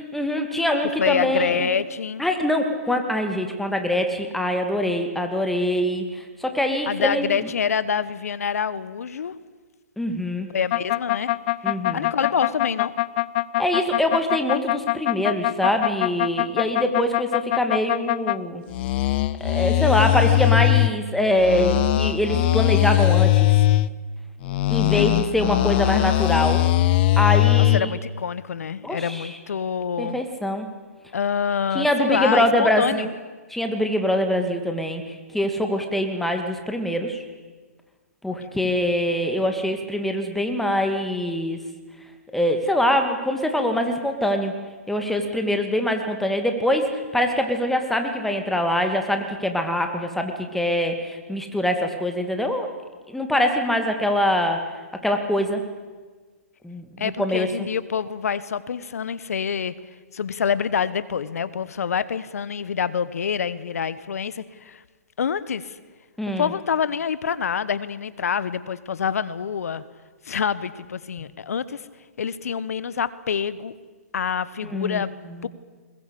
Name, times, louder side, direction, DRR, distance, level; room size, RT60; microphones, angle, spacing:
voice 1, 0.0-1.7 2.2-7.3 10.0-10.5 11.6-12.1 13.6-18.6 19.4-23.5 24.7-26.6 27.2-27.9 28.8-29.3 30.0-30.7 31.7-33.1 33.5-37.2 38.2-41.6 42.3-44.5 44.9-52.7 53.1-54.6 55.0-55.6 56.6-57.7 66.2-66.5 74.7-75.0 75.3-75.5, left 1 dB, 5° left, 5 dB, 2.4 m, -24 dB
voice 2, 1.0-2.2 6.9-9.3 10.5-11.3 11.9-12.9 24.9-25.2 27.6-30.2 31.1-33.1 57.0-59.7 60.1-64.8 65.2-65.7 66.4-69.8 70.2-71.8 72.2-73.7 74.1-75.1 75.4-75.5, left 7 dB, 70° left, 17 dB, 1.2 m, -26 dB
sound 1, 10.7-18.4 18.7-20.9 21.4-23.9 24.4-27.8, left 16 dB, 40° left, 0.7 m, -20 dB
21.5 x 20.5 x 8.4 m, 1.4 s
hypercardioid pair, 130°, 8 cm